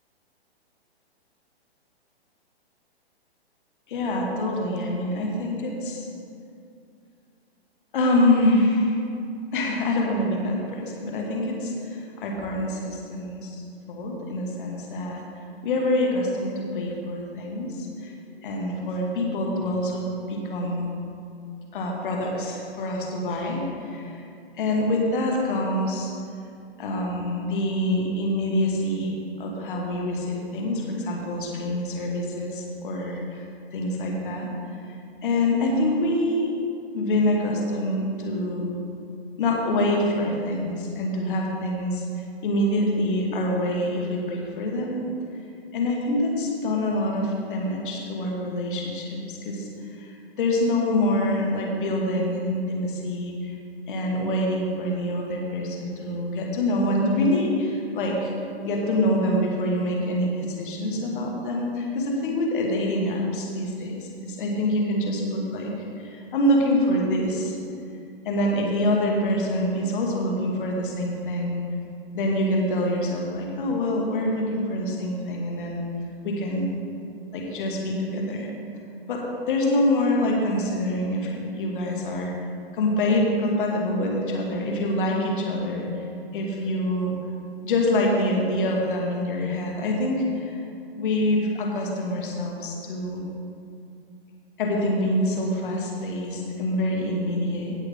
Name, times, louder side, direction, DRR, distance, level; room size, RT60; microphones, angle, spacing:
voice 1, 3.9-6.1 7.9-9.0 9.5-13.6 13.9-15.2 15.6-20.9 21.7-24.2 24.6-26.1 26.8-29.1 29.4-33.4 33.7-34.5 35.2-36.5 36.9-38.8 39.4-42.0 42.4-45.1 45.7-49.7 50.0-53.5 53.9-58.3 58.6-67.6 68.2-71.6 72.1-75.8 76.2-76.7 77.3-78.5 79.1-82.3 82.7-86.0 86.3-87.1 87.6-90.6 91.0-93.3 94.6-97.8, left 1 dB, 55° left, 0 dB, 2.4 m, -25 dB
18.0 x 6.3 x 3.8 m, 2.5 s
hypercardioid pair, 130°, 32 cm